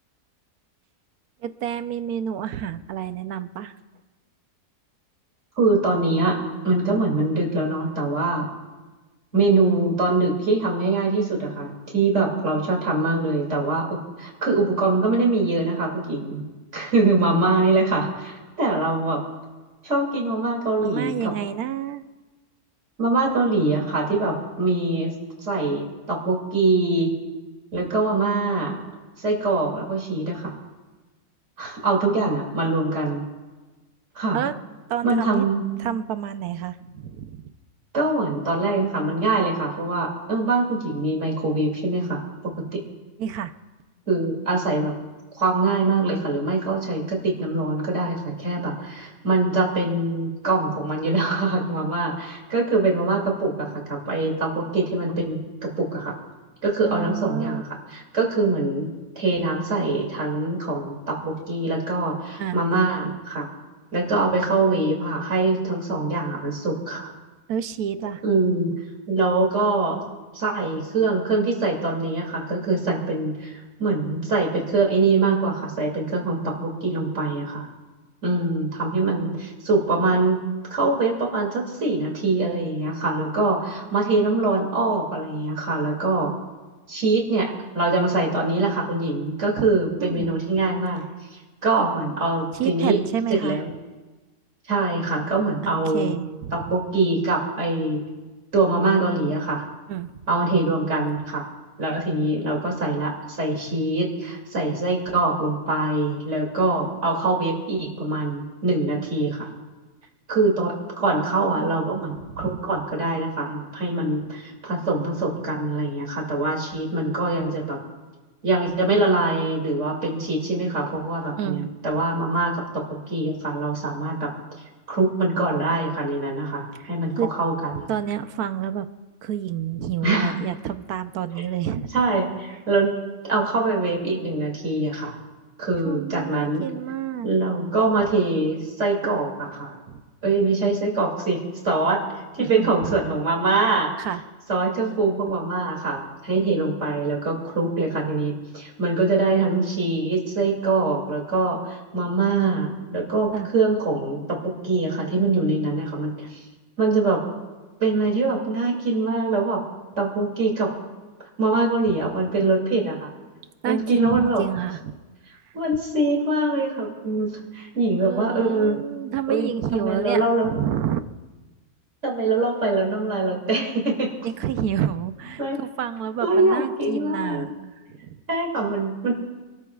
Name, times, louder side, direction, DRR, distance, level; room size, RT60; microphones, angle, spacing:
voice 1, 1.4-3.7 20.8-22.0 34.3-34.5 34.9-35.5 35.8-37.5 43.2-43.5 56.8-57.6 62.4-62.6 67.5-68.2 89.6-89.7 90.0-90.5 92.6-93.6 95.6-96.7 99.9-100.1 111.1-111.8 112.3-112.5 121.4-121.7 126.8-126.9 127.2-127.3 127.9-128.9 129.2-132.0 135.8-137.3 139.9-140.0 142.4-142.8 144.0-144.2 153.3-153.5 163.6-165.0 168.0-171.1 174.2-178.2, right 9 dB, 80° right, 11 dB, 1.2 m, -29 dB
voice 2, 5.6-6.4 6.6-8.5 9.3-16.4 16.7-19.2 19.8-21.3 23.0-25.1 25.4-27.1 27.7-28.8 29.2-30.5 31.6-33.3 34.1-34.4 35.0-35.7 37.9-42.2 44.1-44.9 45.4-56.1 56.6-58.9 59.2-63.5 63.9-67.1 68.2-68.7 69.1-70.0 70.3-77.7 78.2-80.4 80.7-86.3 86.9-91.0 91.6-93.0 93.4-93.7 94.7-96.1 96.5-98.0 98.5-99.6 100.3-101.5 101.8-109.5 110.3-117.8 118.4-124.3 124.9-127.9 130.0-130.4 131.9-132.9 133.3-135.2 135.6-136.6 137.2-139.8 140.2-143.9 144.5-156.4 156.8-157.2 157.8-159.6 160.0-160.7 161.4-163.1 163.6-164.4 165.5-168.8 169.3-170.6 172.0-174.1 175.4-175.6 176.2-177.5 178.3-179.1, right 3 dB, 50° right, -1 dB, 2.8 m, -23 dB
28.0 x 13.0 x 2.3 m, 1.2 s
omnidirectional pair, 1.6 m